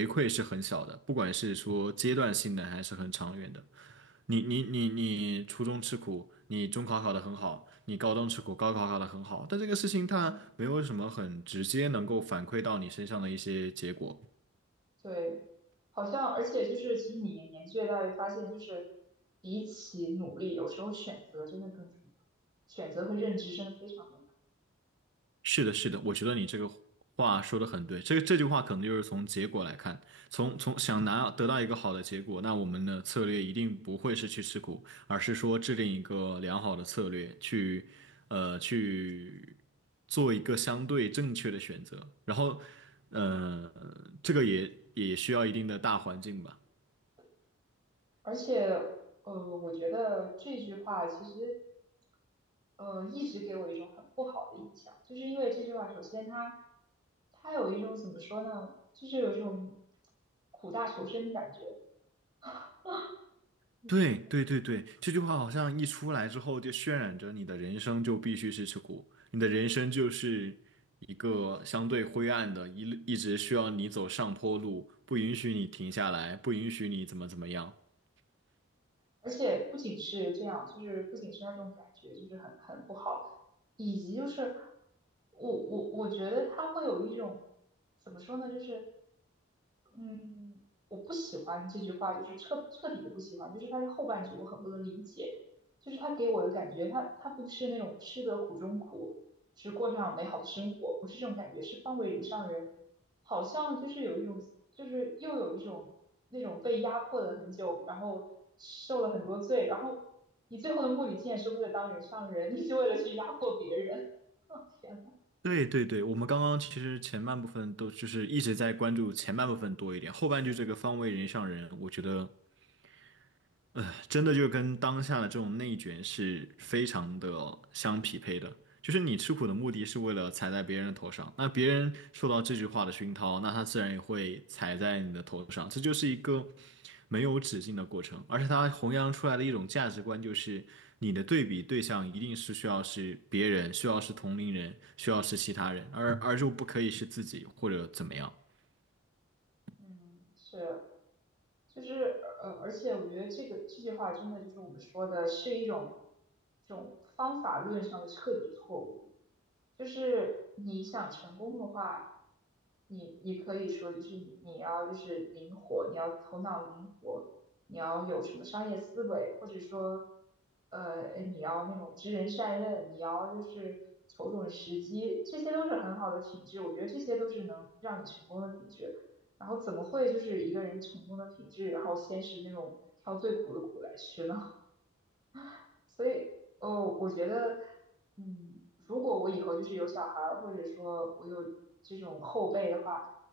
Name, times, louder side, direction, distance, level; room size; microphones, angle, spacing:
voice 1, 0.0-14.2 25.4-26.8 27.2-39.5 40.1-46.6 63.9-69.0 69.3-70.6 71.1-77.7 115.4-122.3 123.7-128.6 128.8-148.3, right 3 dB, 60° right, 1.1 m, -33 dB
voice 2, 15.0-15.4 15.9-18.8 19.4-21.9 22.7-24.2 48.2-48.9 49.2-51.6 52.8-56.6 57.4-59.7 60.5-61.7 62.4-63.1 63.8-63.9 79.2-83.3 83.8-84.7 85.3-87.4 88.1-88.8 89.9-90.6 90.9-95.3 95.9-99.1 99.6-102.7 103.3-104.5 104.8-105.9 106.3-108.2 108.6-110.0 110.5-114.0 114.5-115.0 149.8-150.8 151.8-155.9 156.7-156.9 157.2-158.9 159.8-162.0 162.9-167.2 167.7-170.0 170.7-173.8 174.2-178.9 179.4-182.7 183.0-184.5 185.3-185.6 186.0-186.3 186.6-187.7 188.2-188.6 188.9-191.5 191.8-193.0, right 1 dB, 20° right, 7.1 m, -37 dB
29.0 x 25.0 x 6.5 m
head